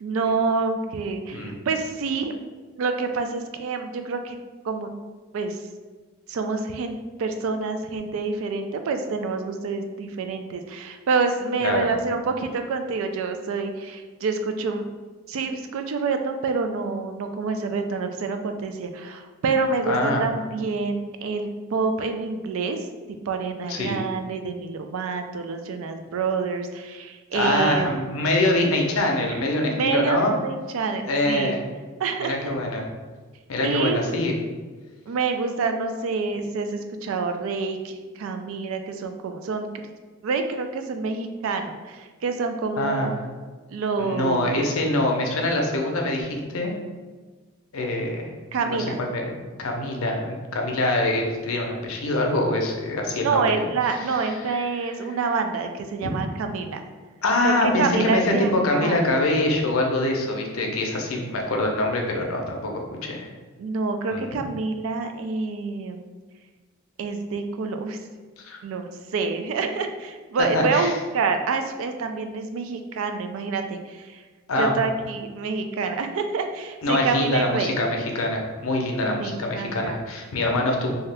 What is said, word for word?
No, okey. Pues sí, lo que pasa es que yo creo que como, pues, somos gen personas, gente diferente, pues tenemos gustos diferentes. Pues me Claro. relaciono un poquito contigo, yo soy yo escucho, sí escucho reggaetón, pero no no como ese reggaetón obsceno como te decía, pero me gusta Ah, también el pop en inglés, tipo Ariana sí. Grande, Demi Lovato, los Jonas Brothers, Ah, em medio Disney Channel, medio un estilo, medio ¿no? Disney Channel, sí. Eh, mira qué bueno, mira qué Y bueno, sí. me gusta, no sé si has escuchado Reik, Camila, que son como, son, cr- Reik creo que es mexicano, que son como Ah, no, los ese no. Me suena la segunda, me dijiste. Eh, no sé Camila. cuál me. Camila. ¿Camila eh, tiene un apellido o algo o es eh, así el No, nombre? esta, no, esta es una banda que se llama Camila. Creo Ah, que pensé que me Camila es decías tipo Camila mexicano. Cabello o algo de eso, ¿viste? Que es así, me acuerdo el nombre, pero no, tampoco escuché. No, creo que Mm, Camila eh, es de Colombia. No sé. Voy, voy a buscar. Ah, es, es- también es mexicano, imagínate. Yo Ah, estoy aquí, mexicana. no, Sí, es linda Camila y la Rey, música mexicana, muy linda la me música mexicana. encanta. Mi hermano estuvo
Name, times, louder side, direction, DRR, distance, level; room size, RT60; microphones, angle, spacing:
voice 1, 0.0-2.3 2.8-4.4 4.6-4.9 5.3-5.6 6.3-14.9 15.3-22.8 23.3-27.9 29.3-29.4 29.7-31.5 32.0-32.5 33.6-34.0 35.1-39.7 40.2-43.2 43.7-44.6 48.5-49.0 53.2-56.8 57.4-59.0 63.6-66.0 67.0-68.0 68.6-74.2 74.6-77.8 79.0-80.0, right 4 dB, 70° right, 7 dB, 0.3 m, -27 dB
voice 2, 19.9-20.2 23.7-24.0 27.3-30.3 31.1-31.6 32.2-32.8 33.5-34.3 42.8-43.1 44.0-46.7 47.7-48.3 48.6-49.3 49.6-53.6 54.0-54.3 56.0-56.1 57.2-63.3 64.1-64.3 68.4-68.6 70.4-70.9 74.5-74.7 76.8-80.9, left 1 dB, 75° left, 1 dB, 0.5 m, -24 dB
2.7 x 2.3 x 3.3 m, 1.4 s
head